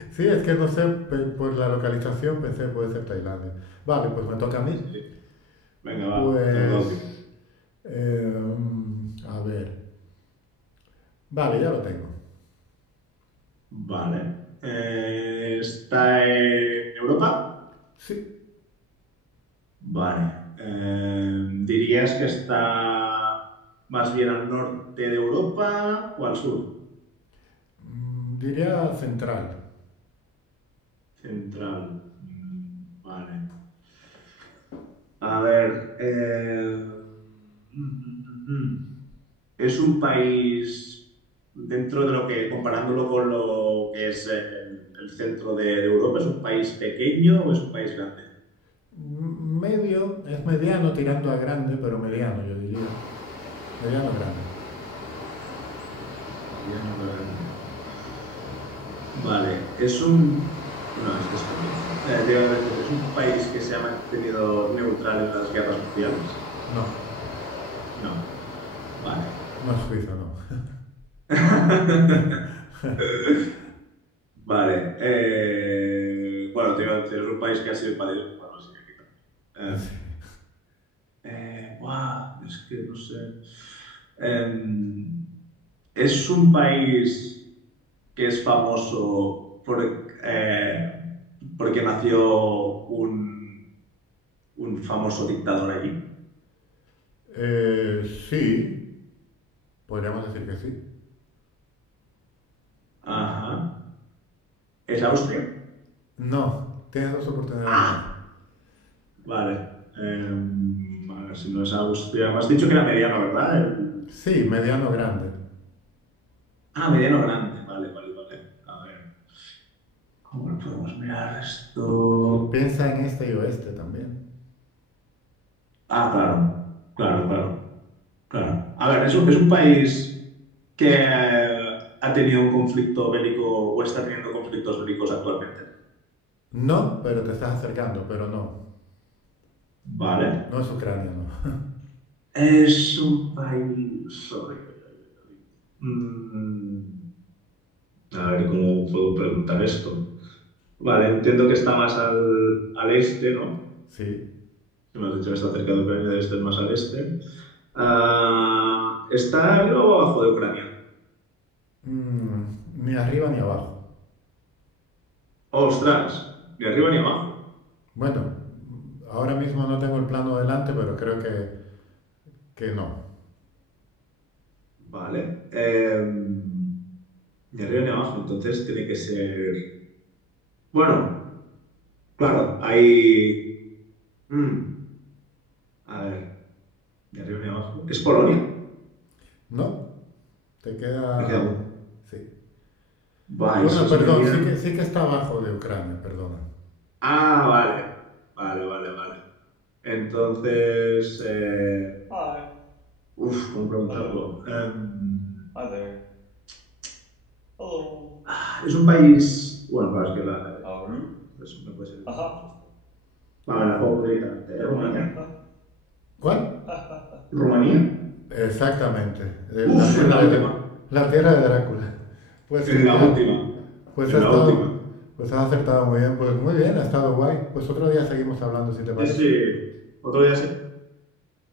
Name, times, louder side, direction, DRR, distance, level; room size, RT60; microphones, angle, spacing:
voice 1, 0.0-4.9 6.1-7.2 7.8-9.7 11.3-12.1 18.0-18.2 27.8-29.5 34.7-34.9 48.9-53.0 53.8-54.4 66.7-66.9 69.6-70.6 72.1-73.7 79.7-80.4 97.3-98.8 99.9-100.8 106.2-106.6 106.9-108.0 114.1-115.3 122.5-124.2 136.5-138.5 140.5-141.6 153.9-154.2 161.8-163.7 168.0-171.5 172.6-172.9 189.5-189.8 190.6-191.5 192.1-192.2 193.6-196.4 216.2-216.5 218.3-220.4 220.9-222.0 222.5-223.2 223.6-223.7 223.9-224.6 225.2-229.2, left 4 dB, 50° left, 3 dB, 0.6 m, -24 dB
voice 2, 5.8-6.3 6.5-7.0 13.7-14.3 14.6-17.4 19.8-23.4 23.9-26.6 31.2-31.9 32.2-33.4 35.2-37.0 37.7-38.8 39.6-40.9 41.6-48.3 56.6-57.5 57.8-58.2 59.1-60.5 60.9-66.3 68.0-68.2 68.9-69.3 71.3-72.4 73.0-73.5 74.5-78.7 79.6-79.9 81.2-85.2 86.0-87.3 88.2-89.3 89.7-89.9 90.2-91.1 91.4-93.6 94.6-95.9 103.1-103.7 104.9-105.4 107.6-107.9 109.2-109.6 109.9-114.0 116.7-118.4 118.7-119.0 119.4-119.5 120.3-122.5 125.9-126.5 127.0-127.5 128.3-130.1 130.8-131.7 132.0-135.6 139.8-140.4 142.3-144.7 145.8-147.0 148.1-150.0 150.8-153.5 154.9-157.5 157.7-160.7 165.5-166.2 166.6-167.3 174.8-176.7 177.5-179.6 180.7-181.1 182.2-183.3 184.3-184.7 185.9-186.2 187.1-188.4 191.1-191.5 193.3-194.5 197.0-197.8 198.4-199.2 199.8-201.9 203.2-205.4 208.3-211.0 211.4-212.5 213.5-215.1 217.3-217.9 219.6-220.5 222.7-223.4 224.1-224.5 229.0-229.5 230.0-230.5, right 1 dB, 50° right, 1 dB, 0.7 m, -22 dB
sound 1, 52.7-69.9, left 2 dB, 90° left, 0.8 m, -35 dB
Laughter, 201.2-202.5 203.9-204.4 205.5-206.0 207.6-208.1 210.6-211.1 212.1-212.4 214.8-215.3 216.7-217.3 218.7-218.8, left 1 dB, 5° right, 0.8 m, -33 dB
2.6 x 2.2 x 2.5 m, 0.85 s
cardioid pair, 90°, 30 cm